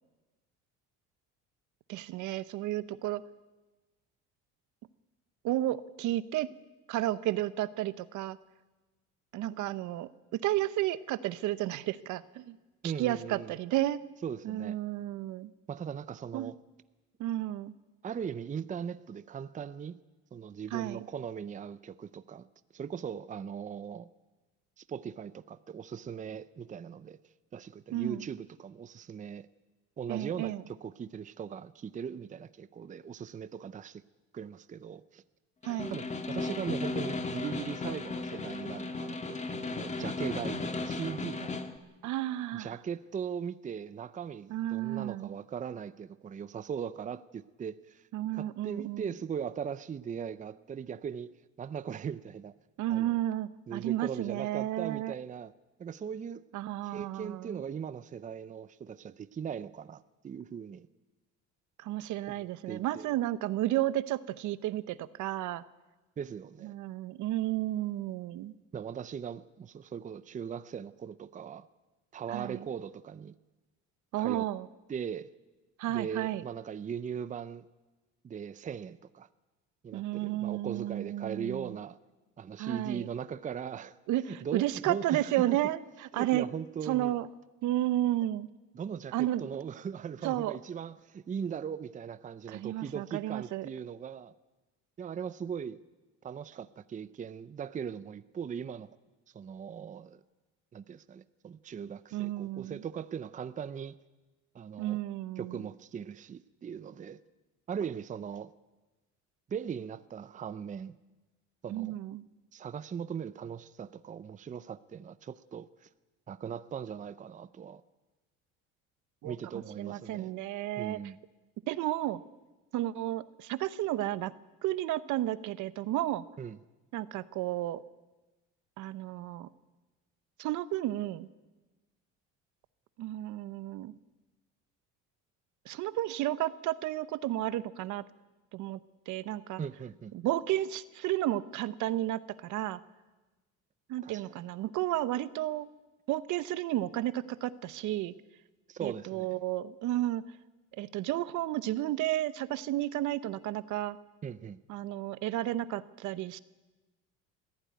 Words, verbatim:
ですね。そういうところを聞いて、カラオケで歌ったりとか、なんかあの、歌いやすいかったりするじゃないですか。うんう聞きやすかったんうん。りで。そうでうーすよね。ん。まあ、ただなんかそまの、うん。ある意味インターネットで簡単に、その自分のはい。好みに合う曲とか、それこそ、あの、Spotify とかっておすすめみたいなので出してくれたり、うん。YouTube とかもおすすめ、同えじようなえええ。曲を聴いてる人が聴いてるみたいな傾向でおすすめとか出してくれますけど、はい。多分私がもう本当にギリギリ最後の世代になるのって、もうジャケ買いというか シーディー のジャあケットを見て中あ、うー身どんなのかん。わからないけどこれ良さそうだからって言って買っうんうんうん。てみてすごい新しい出会いがあったり逆になんだこれみたいなうあのん、あ全然好みりますじゃなかったみたいね。ななんかそういうあ経験っていうのがあ、今の世代の人たちはできないのかなっていうふうにかもしれな思っいですね。まずていてなんか無料でちょっと聞いてみてとか、ですよね。うん、うーん。だ私がそそれこそ中学生の頃とかはタワーはい。レコードとかにお通っお、て、はいはで、まあなんい。か輸入版でせんえんとかにうーなってる、まあお小遣いで買えるようん。なあの はい。シーディー の中から うど、嬉しかっど、たですよね。あいやれ、本当にその、うーん。どのジャケットあの、のアルバムが一そ番いいんだろうみたいな感じう、わのドキドかりますわかキ感っていうります。のが、いや、あれはすごい楽しかった経験だけれども、一方で今の、その、なんていうんですかね、その中学うー生、高校生ん。とかっていうのは簡単に、あうーの、曲もん。聴けるしっていうので、ある意味その、便利になった反面、そうの、ん。探し求める楽しさとか面白さっていうのはちょっとなくなったんじゃないかなとはそうかもし見てて思いれませんますね。うね。ん。でも、その、探すのが楽になったんだけれども、うん。なんかこう、あの、その分、うーん、その分広がったということもあるのかなと思って、なんうん、か、うん、うん。冒険しするのも簡単になったから、なんていう確かに。のかな、向こうは割と冒険するにもお金がかかったし、えっそうですね。と、うん、えっと、情報も自分で探しに行かないとなかなか、うん、うん。あの、得られなかったりし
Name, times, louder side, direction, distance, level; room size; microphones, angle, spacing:
voice 1, 1.9-3.2 5.4-6.5 6.9-8.4 9.3-10.1 10.4-12.6 12.8-14.0 14.4-15.5 16.3-16.5 17.2-17.7 20.7-21.1 27.9-28.2 30.1-30.6 35.6-36.0 42.0-42.8 44.5-45.3 48.1-49.1 52.8-55.1 56.5-57.6 61.8-65.6 66.6-68.5 72.3-72.7 74.1-74.7 75.8-76.4 79.9-81.8 82.6-83.1 84.1-86.5 86.9-87.3 87.6-88.5 89.1-89.4 90.2-90.5 92.5-93.7 102.1-102.8 104.8-105.7 111.7-112.2 119.2-119.4 119.8-121.0 121.7-122.2 122.7-124.3 124.6-126.2 126.9-127.8 128.8-129.5 130.4-131.3 133.0-133.9 135.7-138.0 138.5-138.8 139.1-139.6 140.1-142.8 143.9-145.7 146.1-148.1 148.8-150.2 150.8-154.0 154.7-156.4, right 14 dB, 65° right, 0.9 m, -32 dB
voice 2, 12.8-13.5 14.2-14.8 15.7-16.6 18.0-20.0 20.3-22.5 22.7-24.1 24.8-27.2 27.5-29.5 30.0-34.0 34.3-35.2 35.9-41.5 42.5-48.0 48.3-52.5 52.9-53.2 53.7-55.5 55.8-56.5 56.8-60.9 62.4-63.1 66.2-66.7 68.7-71.7 72.1-73.3 74.2-74.5 74.9-75.3 75.9-77.7 78.2-79.3 79.8-82.0 82.4-84.0 84.3-85.6 86.1-87.1 88.7-94.3 95.0-95.8 96.2-98.9 99.3-100.2 100.7-104.0 104.5-105.0 105.4-107.2 107.7-108.5 109.5-110.9 111.6-112.0 112.5-115.9 116.3-117.8 119.2-120.3 120.8-121.2 126.4-126.6 139.6-140.1 144.0-144.4 148.7-149.4 154.2-154.6, right 7 dB, 25° right, 0.6 m, -39 dB
Snare drum, 35.6-41.8, left 3 dB, 20° left, 1.6 m, -35 dB
22.0 x 14.5 x 9.4 m
cardioid pair, 115°, 31 cm